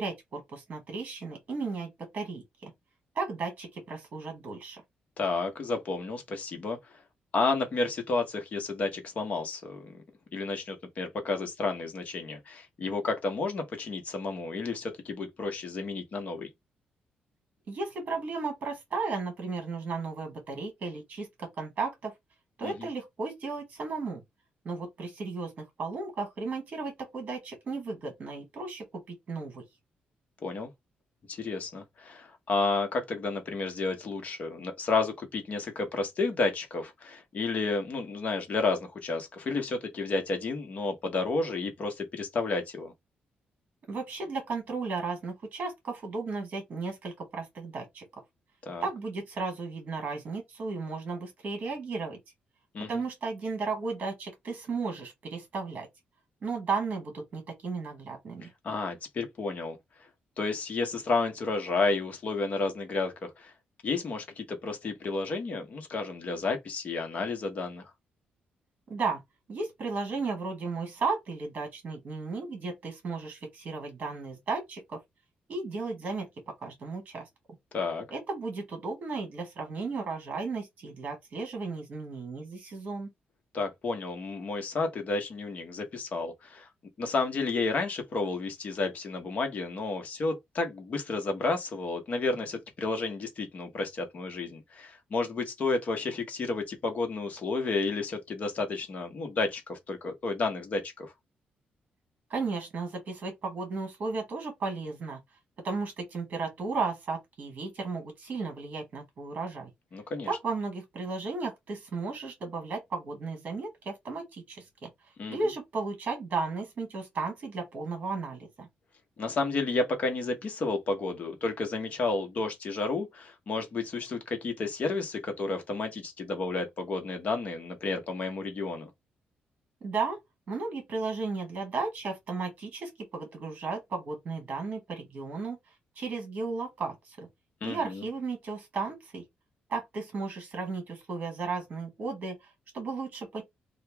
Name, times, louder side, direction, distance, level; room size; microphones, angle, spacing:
voice 1, 0.0-2.7 3.1-4.8 17.7-22.1 22.6-24.2 24.6-29.0 29.3-29.6 43.9-48.0 48.8-52.2 52.9-55.9 56.4-58.5 68.9-69.2 69.5-75.0 75.5-77.3 78.1-83.1 102.3-105.2 105.6-109.7 110.3-114.9 115.3-118.7 129.8-130.2 130.5-135.6 135.9-137.3 137.6-139.2 139.7-143.4, right 4 dB, 45° right, 1.3 m, -34 dB
voice 2, 5.2-6.8 7.3-10.0 10.3-16.5 22.6-22.9 30.4-30.7 31.3-42.9 48.7-48.9 52.7-53.0 58.6-59.8 60.4-63.5 63.8-67.8 77.7-78.1 83.5-86.7 87.0-101.1 109.9-110.3 115.2-115.4 119.2-128.9 137.6-138.0, left 3 dB, 45° left, 1.1 m, -31 dB
2.9 x 2.4 x 3.4 m
cardioid pair, 130°, 3 cm